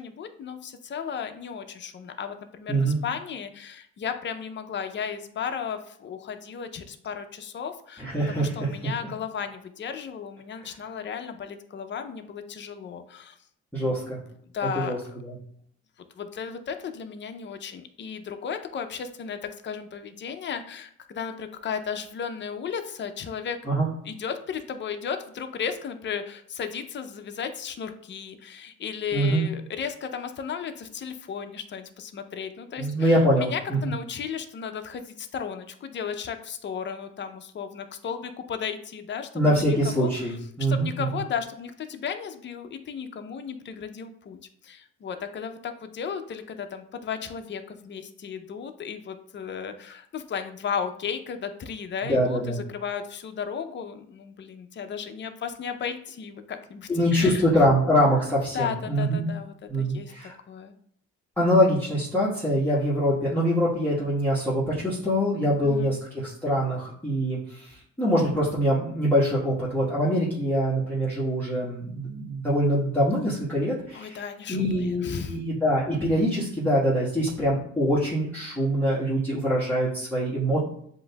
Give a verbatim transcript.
что-нибудь, но всецело не очень шумно. А вот, например, в Мгм. Испании я прям не могла. Я из баров уходила через пару часов, потому что у меня голова не выдерживала, у меня начинала реально болеть голова, мне было тяжело. Жестко. Это Да, жестко, да. вот вот э вот это для меня не очень. И другое такое общественное, так скажем, поведение, когда, например, какая-то оживленная улица, человек Ага. идет перед тобой, идет, вдруг резко, например, садится завязать шнурки или Мгм. резко там останавливается в телефоне что-нибудь посмотреть. Ну, то есть Ну, я меня понял. как-то Мгм. научили, что надо отходить в стороночку, делать шаг в сторону, там, условно, к столбику подойти, да, чтобы На ты всякий никому случай. чтоб Мгм, никого, мгм. да, чтобы никто тебя не сбил, и ты никому не преградил путь. Вот, а когда вот так вот делают или когда там по два человека вместе идут, и вот, э, ну, в плане два окей, когда три, да, идут и Да-да-да. закрывают всю дорогу, ну, блин, тя даже не об вас не обойти, вы И как-нибудь не чувствуют рам рамок совсем. Да-да-да-да-да, Мгм, вот это мгм. есть такое. Аналогичная ситуация. Я в Европе, но в Европе я этого не особо почувствовал. Я был в Мгм. нескольких странах и, ну, может быть, просто у меня небольшой опыт. Вот, а в Америке я, например, живу уже, м, д довольно давно, несколько лет. Ой, да, они шумные. И да, и периодически, да-да-да, здесь прям очень шумно люди выражают свои эмо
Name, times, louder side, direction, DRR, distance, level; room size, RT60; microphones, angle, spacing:
voice 1, 0.0-13.4 13.8-14.1 14.5-14.9 16.2-23.6 24.0-44.4 44.6-57.7 58.5-60.7 65.6-66.0 73.9-75.4, left 7 dB, 40° left, 7 dB, 0.5 m, -35 dB
voice 2, 2.7-3.0 8.0-8.5 13.7-14.2 14.9-15.3 23.7-23.9 29.1-29.4 32.8-33.9 39.3-41.1 52.1-52.6 56.9-59.3 59.7-60.3 61.4-74.2 74.5-80.6, equal, 5° left, -10 dB, 1.3 m, -24 dB
7.5 x 2.6 x 2.2 m, 0.65 s
cardioid pair, 90°, 30 cm